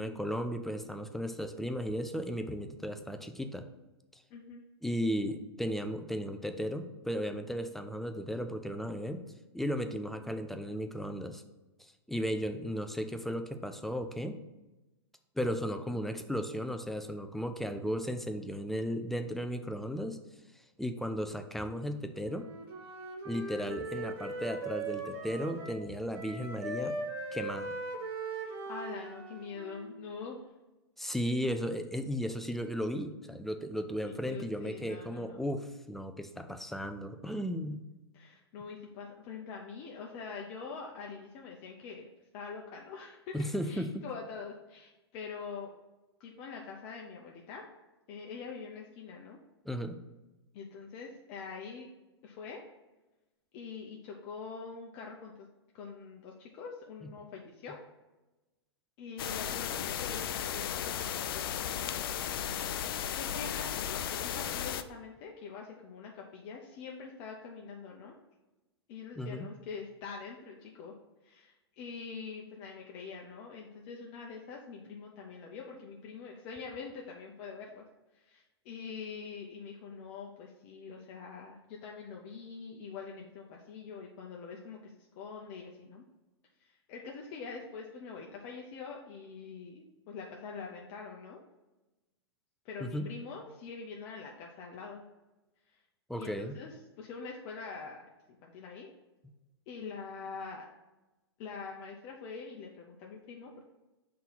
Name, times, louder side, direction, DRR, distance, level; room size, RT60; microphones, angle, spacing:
voice 1, 0.0-3.7 4.8-9.2 9.5-11.4 11.8-14.4 15.4-20.2 20.8-22.5 23.3-27.0 27.3-27.7 31.0-37.8 43.3-44.1 49.7-50.0 69.2-69.5 92.8-93.1 96.1-96.5, equal, ahead, 7 dB, 0.4 m, -35 dB
voice 2, 4.3-4.7 28.4-30.5 31.4-31.6 34.3-35.4 38.1-45.7 46.2-47.7 48.1-49.4 50.5-51.9 52.2-52.6 53.5-55.5 55.7-57.8 59.0-62.0 63.2-68.2 68.9-71.0 71.2-77.8 78.1-86.0 86.6-91.4 92.6-95.0 96.2-98.0 98.4-98.9 99.7-100.7 101.4-103.6, left 5 dB, 40° left, 0 dB, 0.8 m, -44 dB
Wind instrument woodwind instrument, 22.2-25.9 26.1-30.1, right 2 dB, 60° right, 1.3 m, -40 dB
sound 1, 59.2-64.8, left 9 dB, 60° left, 0.4 m, -35 dB
5.6 x 3.8 x 5.7 m, 1.1 s
hypercardioid pair, 110°, 14 cm